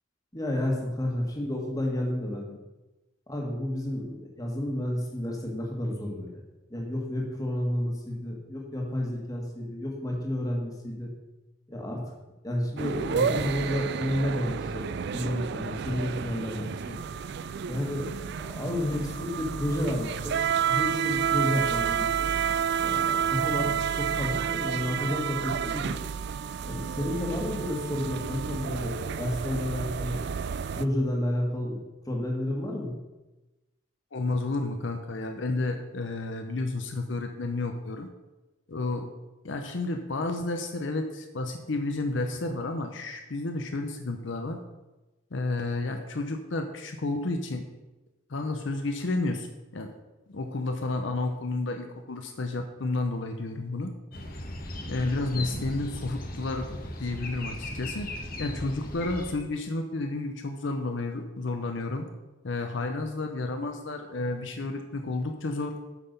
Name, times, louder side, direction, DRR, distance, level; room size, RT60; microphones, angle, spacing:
voice 1, 0.3-2.6 3.3-6.3 6.7-11.1 11.7-12.0 12.4-16.9 17.7-18.1 18.4-22.3 22.8-23.7 24.0-26.0 26.6-30.2 30.7-31.8 32.1-32.9, left 1 dB, 20° left, -1 dB, 1.6 m, -31 dB
sound 1, 12.8-30.9, right 7 dB, 55° right, 0.3 m, -30 dB
voice 2, 34.1-38.1 38.7-39.0 39.4-44.6 45.3-47.6 48.3-49.5 49.7-49.9 50.3-53.9 54.9-56.7 57.0-58.1 58.4-62.1 62.4-65.8, left 2 dB, 70° left, 5 dB, 0.7 m, -31 dB
sound 2, 54.1-59.3, left 1 dB, 45° left, 1.1 m, -37 dB
8.2 x 5.9 x 5.3 m, 1.1 s
head